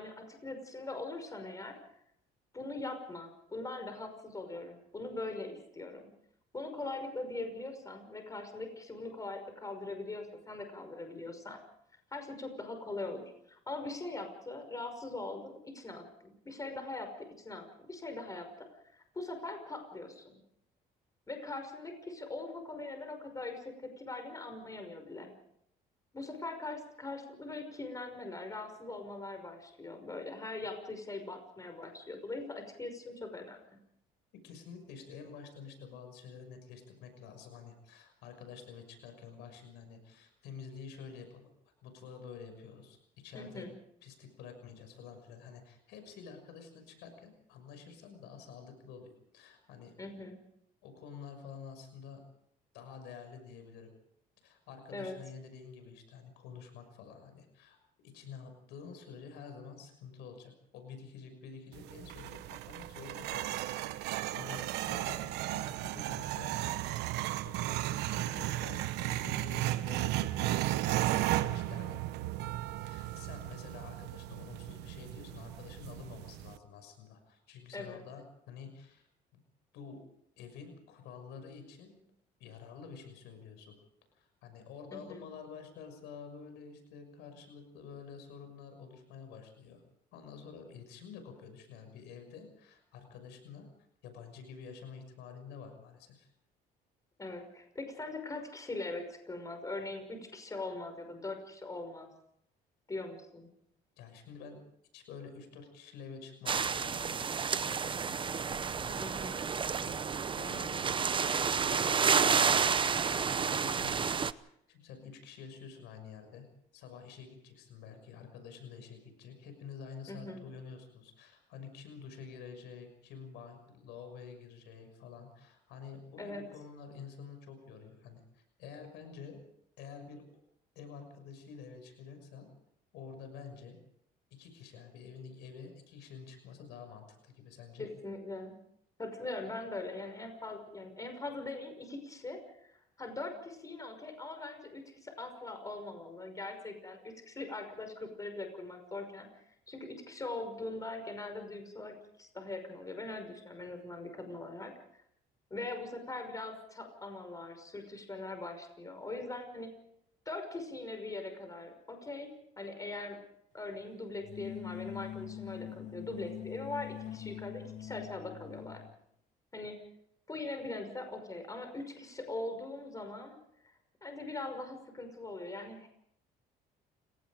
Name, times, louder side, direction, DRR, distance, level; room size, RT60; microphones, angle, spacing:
voice 1, 0.0-1.7 2.5-6.1 6.5-11.6 12.1-18.7 18.9-20.4 21.3-25.3 26.1-33.8 43.3-43.7 50.0-50.4 54.9-55.1 77.7-78.0 84.9-85.2 97.2-102.1 102.9-103.5 109.0-109.4 120.1-120.4 126.2-126.4 137.8-138.6 139.0-155.0 155.5-159.7 160.3-162.3 162.6-163.2 163.5-168.8 169.5-169.8 170.3-173.4 173.6-173.7 174.0-175.9, left 2 dB, 20° left, 6 dB, 5.6 m, -41 dB
voice 2, 34.3-41.5 41.8-43.7 44.0-50.0 50.8-52.2 52.7-53.9 54.4-57.8 58.0-72.0 72.8-79.1 79.7-80.0 80.4-82.0 82.4-83.7 84.1-89.8 90.1-93.7 94.0-96.3 104.0-104.6 104.9-109.2 109.8-116.4 116.7-129.4 129.8-130.2 130.7-132.5 132.9-133.8 134.3-137.9, left 6 dB, 90° left, 7 dB, 6.3 m, -49 dB
sound 1, 61.7-76.6, right 15 dB, 85° right, 1.1 m, -35 dB
sound 2, 106.5-114.3, right 6 dB, 30° right, 0.8 m, -30 dB
sound 3, 164.2-169.0, left 11 dB, 45° left, 0.9 m, -44 dB
29.5 x 18.5 x 5.1 m, 0.72 s
cardioid pair, 110°, 17 cm